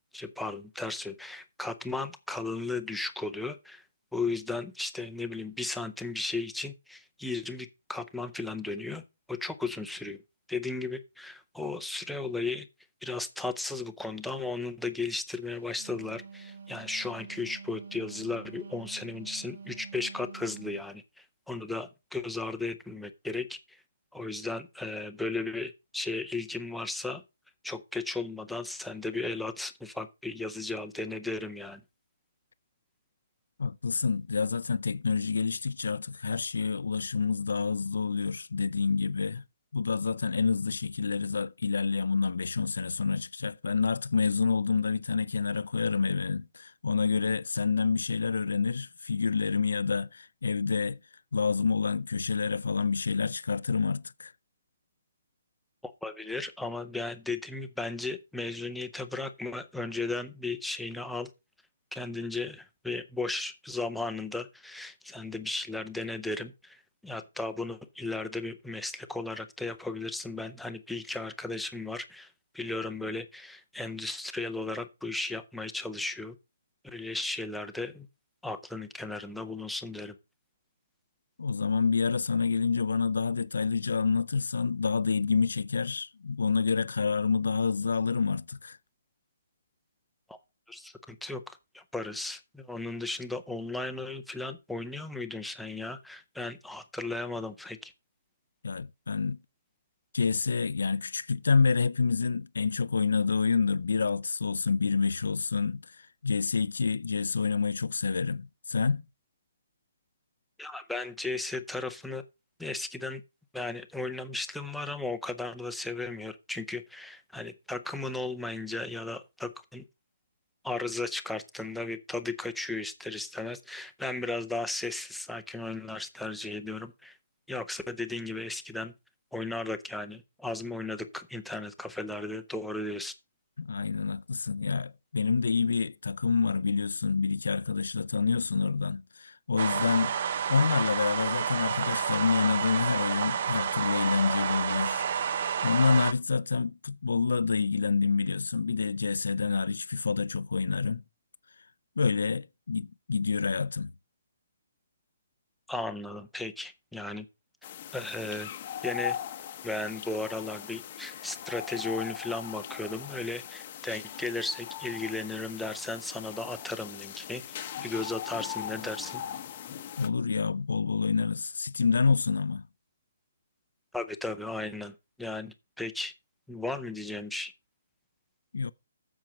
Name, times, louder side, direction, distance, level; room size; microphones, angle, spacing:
voice 1, 0.1-3.8 4.1-9.0 9.3-10.2 10.5-12.7 13.0-23.8 24.1-27.2 27.6-31.8 55.8-61.3 61.9-76.3 76.8-78.1 78.4-80.2 90.3-90.4 90.7-97.9 110.6-112.2 112.6-113.2 113.5-119.8 120.6-127.2 127.5-128.9 129.3-133.1 155.7-157.3 157.9-158.5 158.8-159.2 159.6-169.2 173.9-176.1 176.5-177.5, left 3 dB, ahead, 0.6 m, -35 dB
Wind instrument woodwind instrument, 15.6-20.9, right 5 dB, 75° right, 1.9 m, -46 dB
voice 2, 33.6-39.4 39.7-51.0 51.3-54.3 81.4-88.8 98.6-99.4 100.1-105.8 106.2-109.0 133.6-140.2 140.5-151.0 152.0-153.9 170.0-172.7 178.5-178.7, left 5 dB, 80° left, 0.5 m, -28 dB
sound 1, 139.6-146.1, right 8 dB, 40° right, 0.6 m, -30 dB
sound 2, 157.6-170.1, left 10 dB, 30° left, 0.8 m, -39 dB
7.6 x 7.3 x 5.2 m
hypercardioid pair, 175°, 0 cm